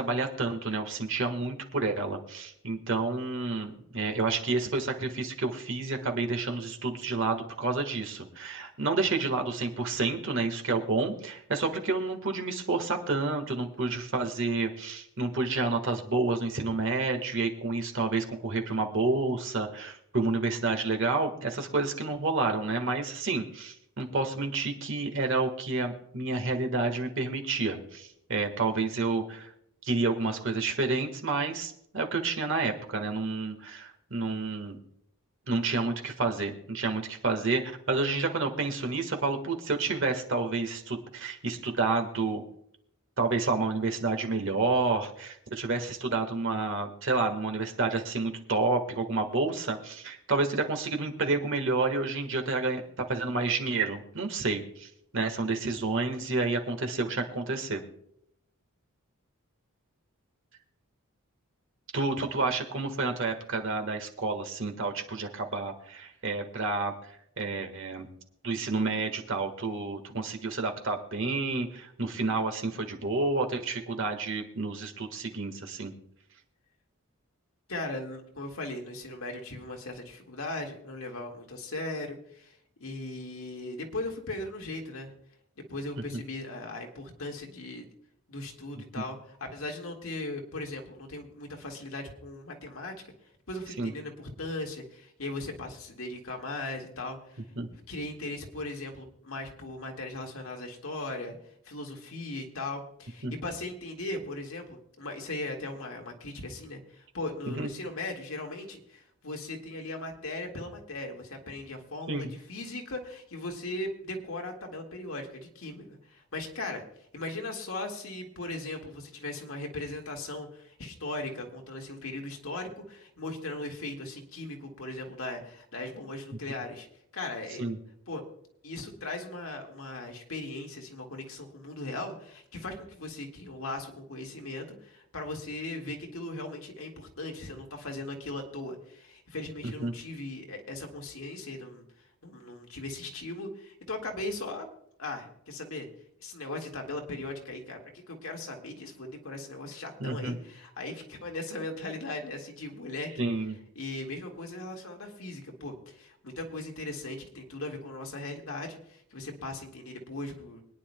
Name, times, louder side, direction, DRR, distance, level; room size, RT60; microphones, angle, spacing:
voice 1, 0.0-29.5 29.8-34.8 35.5-42.4 43.2-52.8 53.1-57.8 61.9-66.9 67.4-68.1 68.4-75.9 88.9-89.0 93.8-93.9 97.6-97.7 103.2-103.3 107.6-107.7 112.1-112.3 127.6-127.8 139.6-139.9 150.0-150.4 153.2-153.6, right 3 dB, 60° right, 5 dB, 1.5 m, -29 dB
voice 2, 77.7-85.1 85.6-87.9 88.3-92.9 93.5-97.4 97.9-101.4 101.7-116.8 117.1-126.9 127.1-127.6 128.1-128.2 128.6-141.9 142.2-144.7 145.0-145.9 146.2-153.1 153.8-160.6, left 2 dB, 70° left, 1 dB, 1.9 m, -38 dB
25.0 x 9.8 x 2.2 m, 0.74 s
head